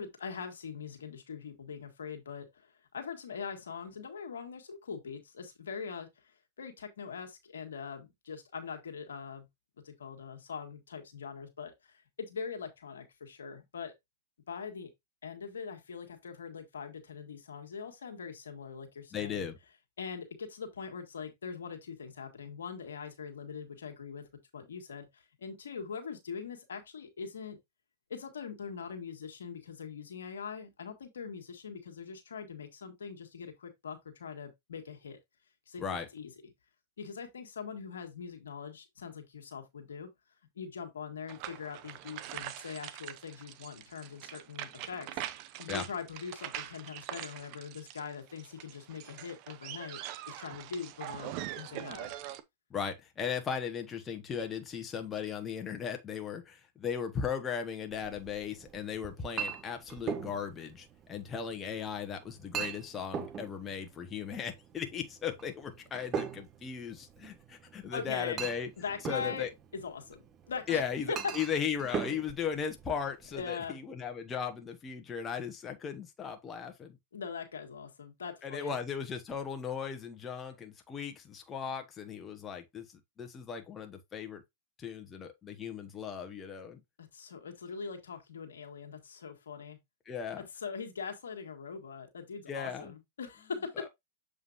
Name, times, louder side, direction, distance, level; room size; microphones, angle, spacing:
voice 1, 0.0-9.5 9.8-13.9 14.5-14.9 15.2-19.5 20.0-24.2 24.5-27.6 28.1-35.2 35.7-35.8 36.1-36.3 37.0-40.1 40.5-45.2 45.6-50.0 50.3-52.1 67.9-68.4 68.8-71.3 73.3-73.8 77.1-78.8 87.0-89.8 90.4-93.9, left 6 dB, 85° left, 1.6 m, -42 dB
voice 2, 19.1-19.6 35.8-36.1 45.7-45.8 52.7-68.7 69.0-69.5 70.7-77.0 78.4-82.8 83.2-84.4 84.8-86.8 90.1-90.5 92.5-92.9 93.8-93.9, left 7 dB, 25° left, 1.3 m, -37 dB
sound 1, 41.3-52.4, right 13 dB, 50° right, 0.8 m, -43 dB
Chink clink, 57.9-73.4, right 7 dB, 30° right, 1.2 m, -42 dB
7.2 x 4.9 x 2.6 m
hypercardioid pair, 110°, 0 cm